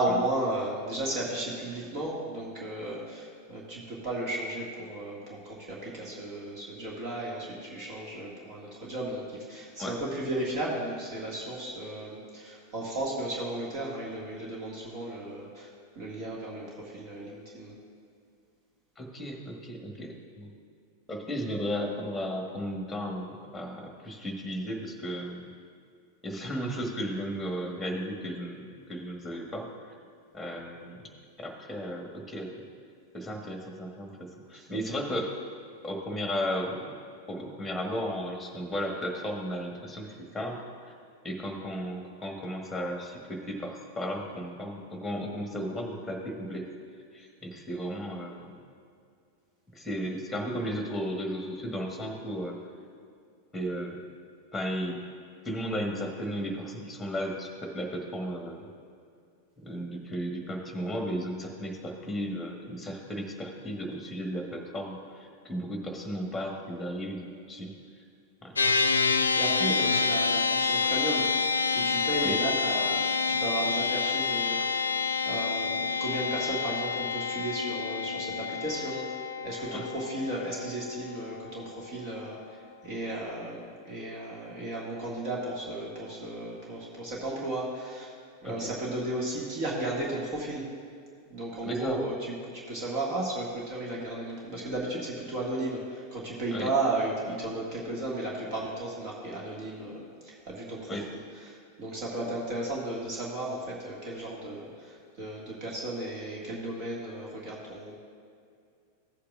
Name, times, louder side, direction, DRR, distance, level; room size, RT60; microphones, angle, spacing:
voice 1, 0.0-15.7 16.0-17.7 34.5-34.6 69.4-88.1 88.4-90.6 91.3-92.3 92.7-101.0 101.4-107.9, right 1 dB, 40° right, -4 dB, 1.8 m, -34 dB
voice 2, 19.0-20.5 21.1-25.5 26.2-29.7 30.3-31.0 31.4-32.5 33.1-35.3 35.8-36.8 37.3-40.9 41.2-46.7 47.1-48.5 49.7-52.6 53.5-54.0 54.5-55.0 55.4-58.7 59.6-67.7 68.4-68.5 72.2-72.4 79.7-79.8 88.4-88.7 91.6-92.0 96.5-96.7 100.9-101.1, equal, 5° left, 2 dB, 1.5 m, -35 dB
sound 1, 68.6-82.1, left 5 dB, 75° left, 0.4 m, -28 dB
15.0 x 8.4 x 2.4 m, 2.3 s
figure-of-eight pair, 90°, 0 cm